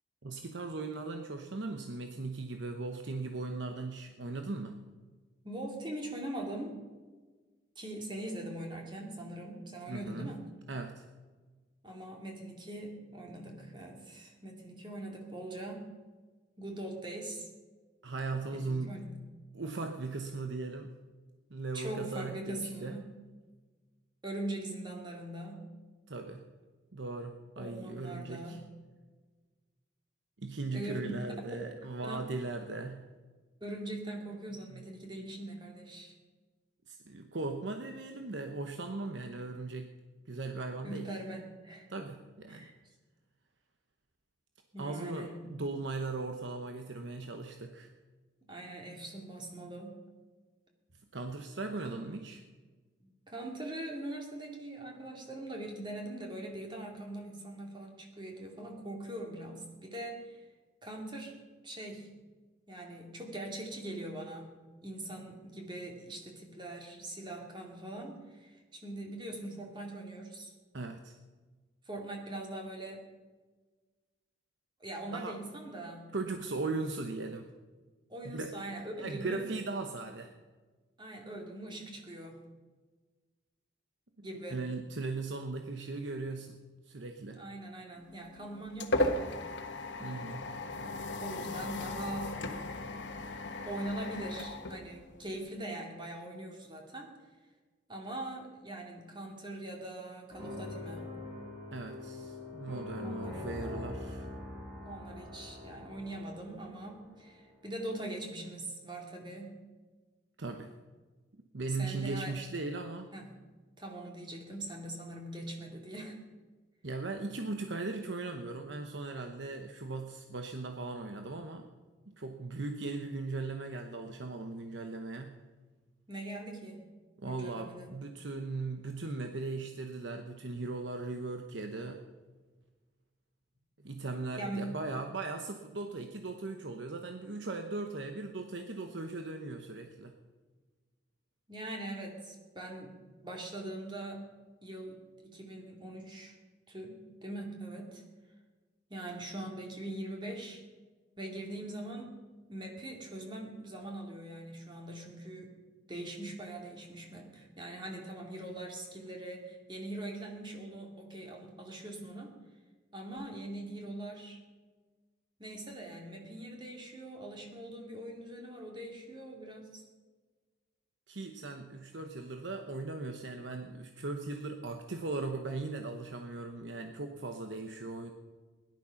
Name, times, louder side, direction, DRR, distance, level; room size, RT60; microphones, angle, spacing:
voice 1, 0.2-4.8 9.9-10.4 10.7-11.1 18.0-19.0 19.5-20.9 21.5-23.0 26.1-26.5 26.9-28.6 30.4-33.1 34.7-34.9 36.9-41.2 41.9-42.7 44.8-47.9 51.1-52.4 70.7-71.2 75.1-75.4 76.1-77.5 78.2-78.5 79.0-80.3 84.2-87.4 90.0-90.6 101.7-104.3 110.4-110.7 111.3-113.1 116.8-121.7 122.1-125.4 127.2-132.1 133.8-140.1 171.1-178.1, right 3 dB, 70° right, 5 dB, 1.0 m, -38 dB
voice 2, 5.4-6.8 7.8-10.5 11.8-15.9 16.6-17.5 18.5-19.2 21.7-23.1 24.2-25.7 27.6-28.7 30.7-31.0 32.0-32.2 33.6-36.1 40.8-41.9 42.5-42.7 44.7-45.4 48.5-50.0 53.0-60.5 60.8-61.4 61.6-62.1 62.7-70.5 71.9-73.1 74.8-76.1 78.1-79.5 81.0-82.4 84.2-84.7 87.4-89.5 91.2-92.3 93.6-97.1 97.9-101.1 103.0-103.5 104.8-109.6 111.7-112.3 113.1-113.3 113.8-116.2 126.1-126.8 127.2-127.9 134.4-134.7 141.5-142.9 143.2-144.3 144.6-146.4 146.7-148.0 148.9-150.6 151.2-152.2 152.5-155.5 155.9-162.3 162.9-164.4 165.4-169.8, right 1 dB, 25° right, 1 dB, 2.5 m, -42 dB
sound 1, 88.1-95.5, left 1 dB, 70° left, 1.4 m, -36 dB
sound 2, 100.3-107.4, left 2 dB, 5° right, 5.4 m, -43 dB
17.0 x 11.5 x 5.8 m, 1.3 s
head